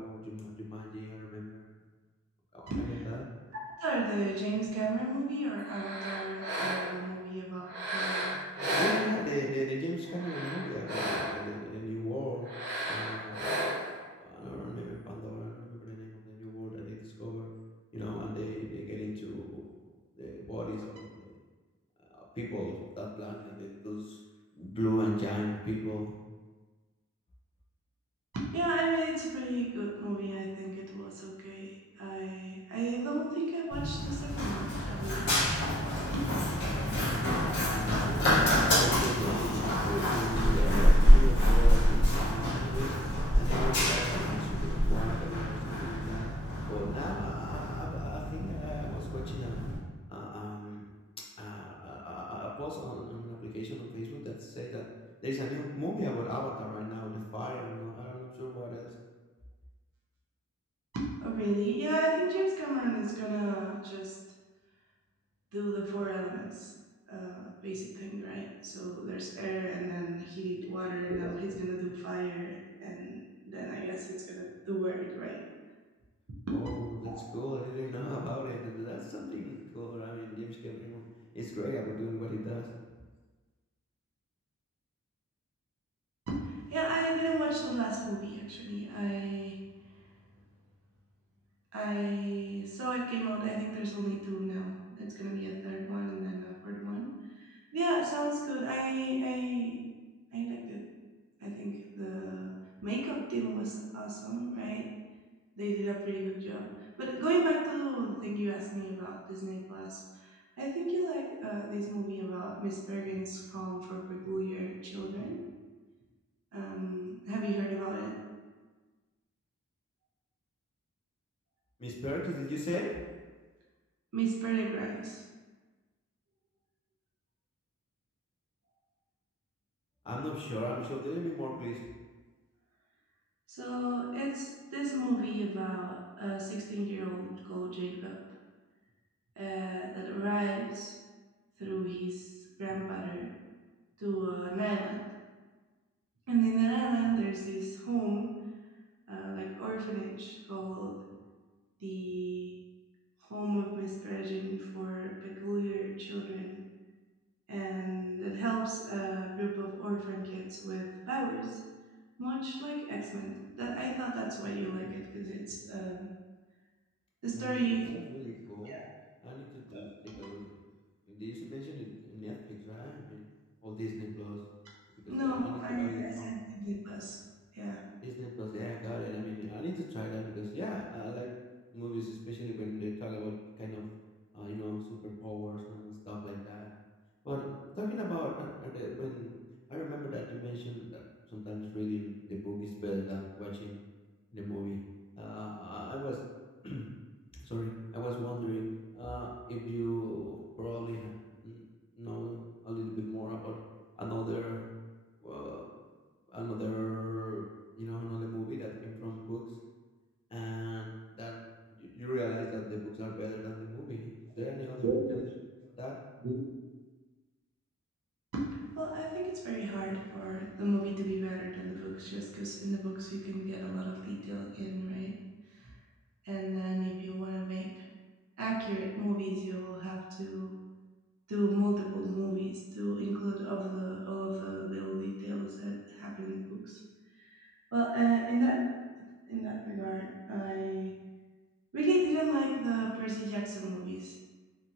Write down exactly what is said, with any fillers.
Jum- Jumanji, I remember. Oh, I get that. Or the James Cameron movie or Avatar, the movie about the Yeah, yeah, the, the, the James Cameron movie about the, the, the new world. Uh, I don't remember Pandora. I don't remember the name of the new world that they discover. You know, and they they get into the bodies of the uh, people of that planet. the- Those blue and giant people. Yeah, I mean it's a pretty good movie. I think it was okay. I I don't think I watched the second one. Have you? Yeah, I watched maybe two, three, uh, like three or four, I think, movies, and I watched like the Super Dragon or something like that. But now I, I, I think I was watching a, a um a, a, a a post on, on an application on Facebook that said that there's a new movie about Avatar right now, The Fire. I'm not, I'm not sure what else. Oh really? Yeah, I think James Cameron is gonna just do the four elements uh basic thing, right? So there's air and then he did water, now he's gonna do fire, and then I guess he's gonna do earth, right? Oh, that's cool. I didn't know about it. Th- That's something cool. I mean, James Cameron is great about doing what he does. Yeah, I didn't watch the last movie actually. I I saw it came out. I think there's only two now. It's gonna be a third one and then a fourth one. Yeah, sounds good. I I I liked it. I think the makeup team was awesome, right? They did a pretty good job. But going back to the thing you asked me about Disney Plus, I think you like uh, this movie about Miss Peregrine's Home for Peculiar Children. Um, have you heard about it? Miss Perkins, did you say? Miss Peregrine's. I'm not sure. I'm not sure. Tell me more, please. So it's this movie about a sixteen-year-old called Jacob uh, that arrives through his grandfather to an island, and in that island there's this home, uh, like orphanage called the Home of Miss Peregrine for Peculiar Children, and that helps a group of orphan kids with powers, much like X Men. That I thought that's why you like it because it's um, the Oh, that story. sounds really cool. I need to ta- take a look. Did you mention it in Netflix, right? I mean, or Disney Plus, because I, No, I need I, to write it I said down. Disney Plus. Yeah. Disney Plus, yeah, I got it. I mean, I need to try that because yeah, I like movies, especially when they talk about kind of, uh, you know, superpowers and stuff like that. But talking about uh, uh, the, when I remember that you mentioned that sometimes reading the book is better than watching the movie. Uh, I I was, sorry, I was wondering uh, if you probably ha- n- know a little bit more about another. Uh, another you know another movie that came from books and that you, you realize that the books are better than the movie. Is there any other explanation for that? Well, I think it's very hard for the movie to be better than the books just because in the books you can get a lot of detail in, right? And then if you want to make accurate movies, you'll have to do multiple movies to include of the all of the little details that happen in the books. Well, uh, in that in that regard, I really didn't like the Percy Jackson movies.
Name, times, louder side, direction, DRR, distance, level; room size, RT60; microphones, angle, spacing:
voice 1, 0.0-1.7 2.5-3.3 8.8-12.5 12.9-13.5 14.2-17.5 17.9-19.7 20.2-21.4 22.4-24.2 24.6-26.1 37.5-43.0 43.4-46.3 46.7-49.6 50.1-50.9 51.4-54.9 55.2-58.9 71.0-71.1 76.5-81.0 81.3-82.7 121.8-123.0 130.0-131.9 167.3-168.8 169.2-170.6 171.1-173.3 173.6-174.4 175.2-176.3 178.0-181.3 181.7-183.8 184.3-186.7 187.2-189.3 189.7-191.0 191.3-193.8 194.3-194.8 195.2-196.2 196.6-196.9 197.4-201.1 201.4-201.6 202.0-202.4 202.6-203.6 204.0-204.7 205.2-205.7 206.3-207.5 207.8-209.6 210.3-214.9 215.8-216.0, equal, 25° left, -2 dB, 0.4 m, -38 dB
voice 2, 2.7-3.0 3.5-8.4 28.3-35.3 36.1-36.3 60.9-64.2 65.5-66.7 67.1-73.2 73.4-75.4 76.3-76.6 77.0-77.3 86.3-89.6 91.7-97.1 97.3-99.9 100.3-100.8 101.4-102.5 102.8-104.9 105.6-115.4 116.5-118.1 124.1-125.2 133.5-138.2 139.4-141.0 141.6-142.3 142.6-143.3 144.0-145.0 146.3-148.3 149.1-150.9 151.8-152.5 153.2-156.6 157.5-161.6 162.2-166.1 167.2-168.0 168.6-168.8 169.7-170.2 175.1-177.2 177.5-177.8 214.4-214.5 214.8-215.2 216.2-216.4 218.3-225.2 225.6-225.7 226.2-227.8 228.4-230.5 231.3-236.8 237.2-238.6 239.3-240.9 241.7-244.1, right 2 dB, 85° right, -4 dB, 0.5 m, -34 dB
sound 1, 5.6-7.1 7.6-9.5 10.1-11.6 12.4-14.0, equal, 50° right, 0.7 m, -34 dB
Run, 33.7-49.8, equal, 50° left, 0.8 m, -27 dB
2.8 x 2.6 x 2.5 m, 1.3 s
head